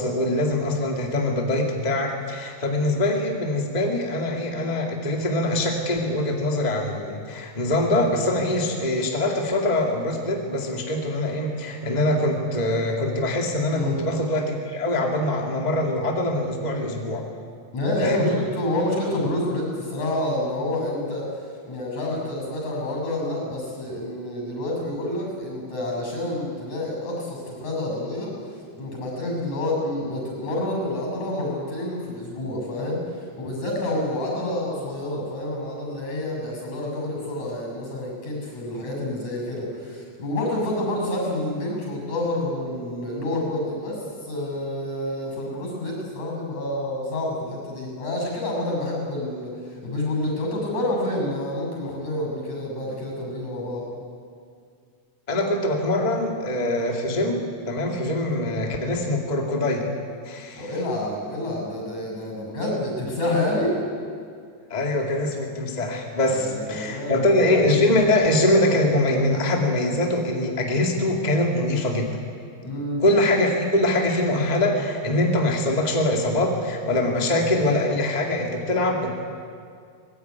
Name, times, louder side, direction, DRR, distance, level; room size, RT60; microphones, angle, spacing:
voice 1, 0.0-17.3 18.0-18.4 55.3-59.9 60.3-60.7 64.7-72.1 73.0-79.1, left 1 dB, 15° left, 1 dB, 2.2 m, -23 dB
voice 2, 13.7-14.0 17.7-21.4 21.7-28.3 28.7-53.9 60.5-63.7 66.3-67.2 72.6-73.1, left 1 dB, 75° left, 0 dB, 8.4 m, -28 dB
24.5 x 20.0 x 9.6 m, 2.2 s
omnidirectional pair, 3.3 m